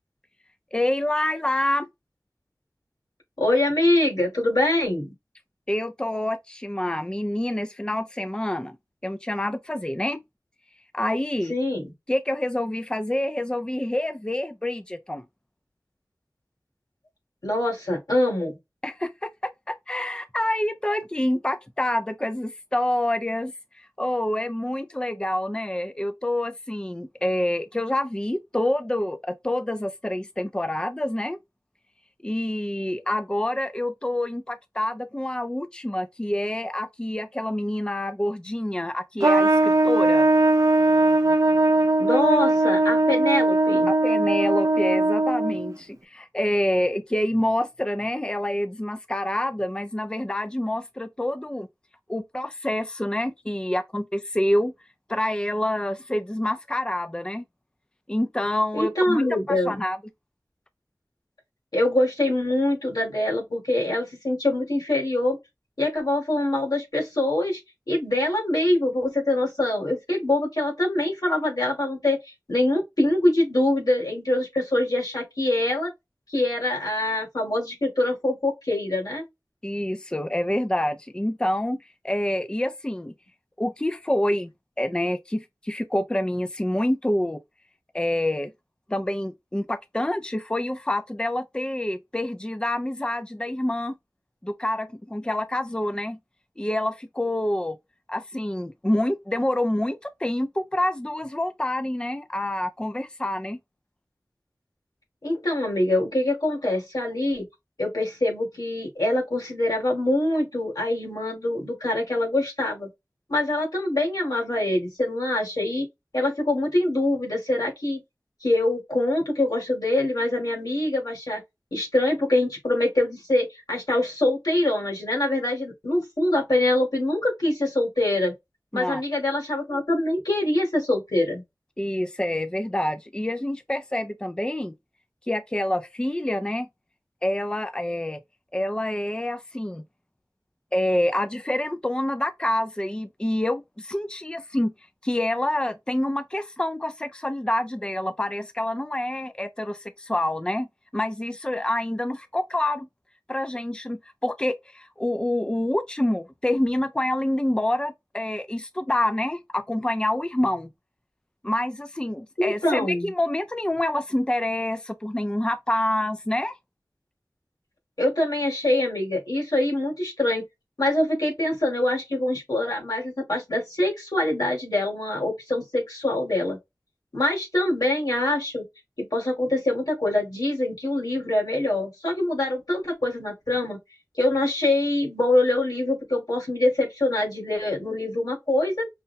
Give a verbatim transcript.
Ei, Laila, Oi, amiga, tudo bem? eu tô ótima. Menina, esse final de semana eu não tinha nada para fazer, né? Aí, o Sim. que que eu resolvi fazer? Resolvi rever Bridgerton. Nossa, amo. E tô aqui impactada com as histórias. Oh, é muito legal, né? Eu tô assim, é, que eu já vi todo, todas as três temporadas, né? E agora eu tô impactada com a última, que é aqui aquela menina gordinha, aqui é a escritora. Nossa, a Penélope. A Penélope, é, exatamente. É, que aí mostra, né? Ela é desmascarada, mas na verdade mostra todo o processo, né? Que aconteceu para ela ser desmascarada, né? Então, eu Então, tô muito amiga, apaixonada. eu gostei muito da dela porque ela se sentia muito inferior e acabava falando mal das pessoas e dela mesma, pra você ter noção. Eu fiquei boba que ela também falava dela para não ter nenhum pingo de dúvida entre outras pessoas de achar que ela, que era a famosa escritora fofoqueira, né? Isso, é verdade. Então, é, e assim, o que foi, é, né, que, que ficou para mim assim muito é, também impactante foi o fato dela ter perdido a amizade da irmã do cara com com que ela casou, né? E ela ficou assim, muito, demorou muito tempo para as duas voltarem, né, a conversar, né? Então, amiga, o que que acontece? Ali eu percebo que ela considerava muito a irmã do, do cara que ela gostava, mas ela também amava ele, você não acha? E ela ficou muito em dúvida: será que, que eu conto que eu gosto dele, mas a minha amiga vai achar estranho porque a gente prometeu de ser as tais solteironas, né? Na verdade, no fundo, a Penélope nunca quis ser solteira, mas a Não. amiga dela achava que ela também queria ser solteira. Isso é verdade. E a gente percebe também que aquela filha, né, ela é, ela é assim, é a diferentona da casa. E, e eu senti assim que ela tem uma questão com a sexualidade dela. Parece que ela não é heterossexual, né? Mas isso ainda não ficou claro pra gente, porque o, o, o último termina com ela indo embora é, estudar, né? Acompanhar o irmão. Mas, assim, é, você vê que em Então, momento nenhum ela se interessa por nenhum rapaz, né? eu também achei, amiga, isso aí muito estranho. Mas eu fiquei pensando, eu acho que vão explorar mais essa parte da sexualidade dela, uma opção sexual dela. Mas também acho que possa acontecer muita coisa. Dizem que o livro é melhor. Só que mudaram tanta coisa na trama que eu não achei bom eu ler o livro, porque eu posso me decepcionar de ler no livro uma coisa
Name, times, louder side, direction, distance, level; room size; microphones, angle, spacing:
voice 1, 0.7-1.9 5.7-8.8 9.0-10.2 10.9-11.5 12.1-15.2 18.8-31.4 32.2-40.3 43.9-51.7 52.1-54.7 55.1-57.4 58.1-60.0 79.6-81.8 82.0-83.1 83.6-84.5 84.8-87.4 87.9-88.5 88.9-94.0 94.4-96.2 96.6-97.8 98.1-103.6 128.7-129.0 131.8-134.7 135.3-136.7 137.2-138.2 138.5-139.8 140.7-144.7 145.0-150.7 150.9-152.9 153.3-160.7 161.4-166.6, left 1 dB, 15° left, 0.4 m, -27 dB
voice 2, 3.4-5.1 11.5-11.9 17.4-18.6 42.0-43.9 58.7-59.8 61.7-65.4 65.8-67.6 67.9-75.9 76.3-79.3 105.2-107.4 107.8-112.9 113.3-115.9 116.1-118.0 118.4-121.4 121.7-128.3 128.7-131.4 162.4-163.1 168.0-170.4 170.8-176.6 177.1-178.6 179.0-183.8 184.1-188.9, left 1 dB, 85° left, 2.1 m, -24 dB
Trumpet, 39.2-45.7, right 2 dB, 60° right, 0.6 m, -20 dB
5.6 x 2.1 x 2.7 m
wide cardioid pair, 50°, 6 cm